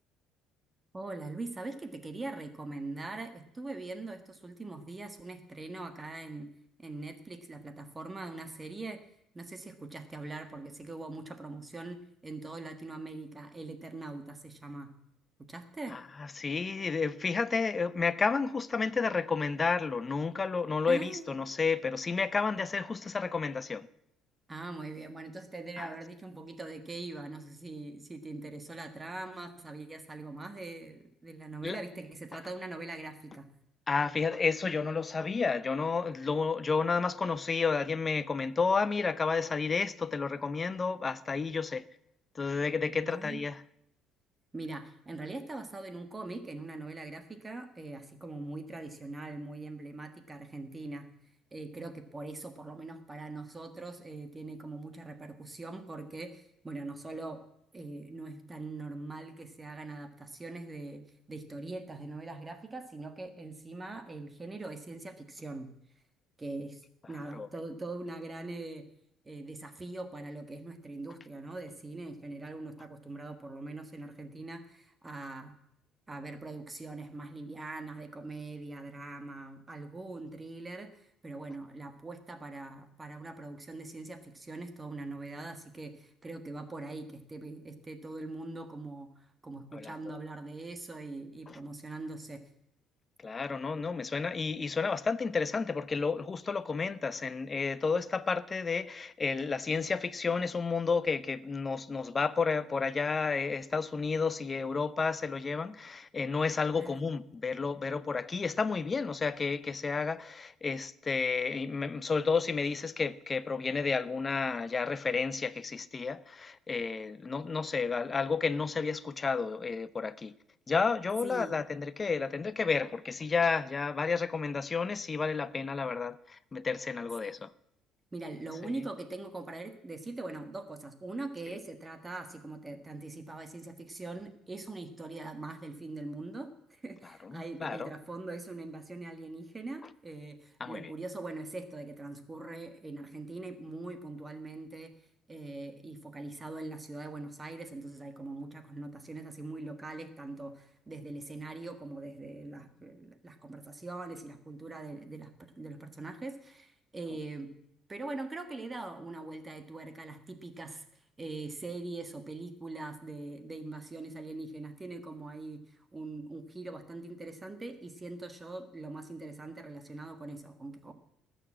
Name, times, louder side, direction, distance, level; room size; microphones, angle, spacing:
voice 1, 0.9-6.5 6.8-9.0 9.3-14.9 15.4-16.0 20.9-21.2 24.5-33.5 42.9-43.4 44.5-51.1 51.5-57.4 57.7-61.0 61.3-65.7 66.4-68.9 69.2-75.6 76.1-92.4 106.7-107.0 121.2-121.5 128.1-144.9 145.3-157.5 157.9-160.8 161.2-165.6 165.9-170.9, right 2 dB, 20° right, 1.6 m, -42 dB
voice 2, 15.9-23.9 25.8-25.9 31.6-31.8 33.9-41.8 42.3-43.6 67.3-67.5 89.7-89.9 93.2-120.3 120.7-127.5 137.3-137.9 140.6-140.9, left 4 dB, 25° left, 0.7 m, -31 dB
18.5 x 7.0 x 7.4 m
cardioid pair, 105°, 0 cm